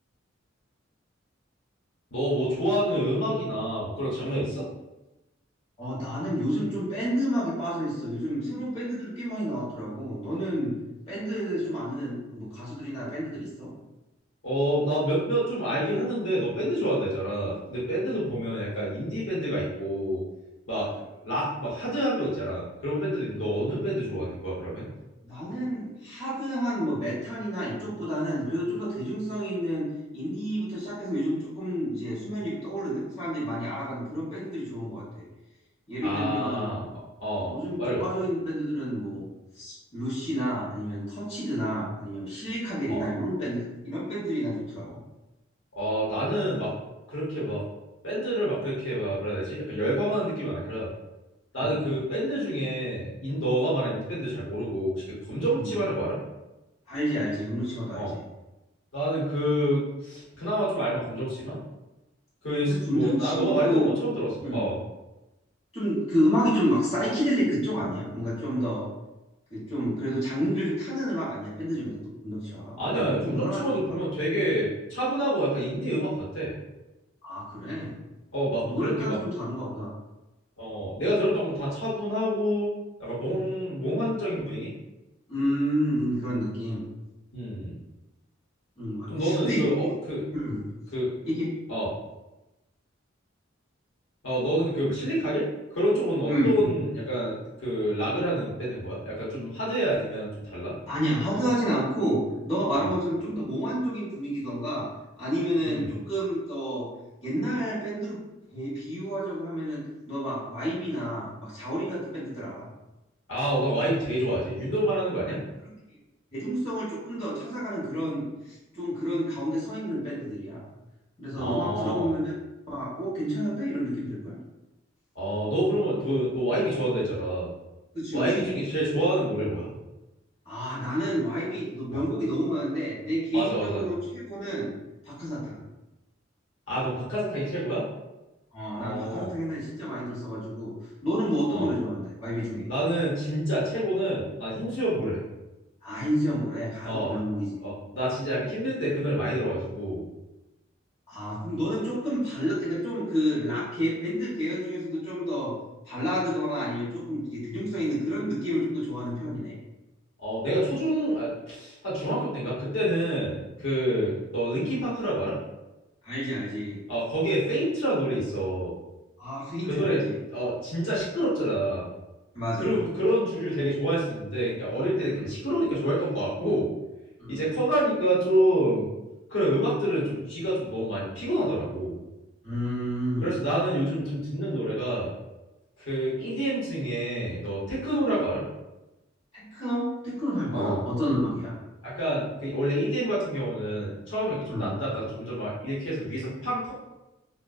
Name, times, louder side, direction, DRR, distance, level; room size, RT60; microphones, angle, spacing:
voice 1, 2.1-4.6 14.4-20.2 20.7-20.9 21.2-24.9 36.0-37.5 37.8-38.1 42.9-43.0 45.7-46.7 47.1-47.6 48.0-50.9 51.5-56.2 57.9-58.2 58.9-61.6 62.4-64.8 72.8-76.6 78.3-79.1 80.6-82.7 83.0-84.7 87.3-87.8 89.1-90.2 90.9-91.1 91.7-91.9 94.2-95.5 95.7-97.4 97.6-100.7 102.7-102.9 105.6-105.9 113.3-115.4 121.4-122.1 125.1-127.5 128.1-129.7 131.9-132.0 133.3-133.8 136.7-137.8 138.8-139.3 141.5-141.7 142.7-145.2 146.8-147.2 147.6-150.1 160.2-165.4 166.9-168.7 169.7-170.0 170.3-171.9 172.6-176.7 177.3-178.9 179.3-182.0 183.2-185.1 185.8-188.4 190.5-190.8 191.8-196.7, right 1 dB, 80° left, -8 dB, 0.9 m, -28 dB
voice 2, 5.8-10.7 11.1-13.7 18.2-18.4 23.3-23.8 25.2-29.9 30.1-35.3 35.9-36.7 37.5-39.3 39.5-45.0 51.6-51.8 55.5-55.7 56.9-58.1 62.6-63.9 64.4-64.7 65.7-68.9 69.5-73.8 77.2-77.9 78.6-79.9 85.3-86.8 88.8-89.9 90.3-90.6 91.2-91.5 96.2-96.7 100.9-104.9 105.2-106.9 107.2-108.2 108.5-112.7 116.3-120.6 121.2-122.3 122.7-124.3 127.9-128.5 130.4-134.7 135.0-135.6 138.5-140.7 141.0-142.7 144.9-145.1 145.8-147.5 151.1-155.6 155.8-159.5 164.0-164.1 166.0-166.8 169.2-170.1 172.3-172.7 177.2-177.4 182.4-183.3 189.3-191.5 194.5-194.7, equal, 35° left, -9 dB, 1.2 m, -30 dB
2.4 x 2.1 x 2.4 m, 0.99 s
head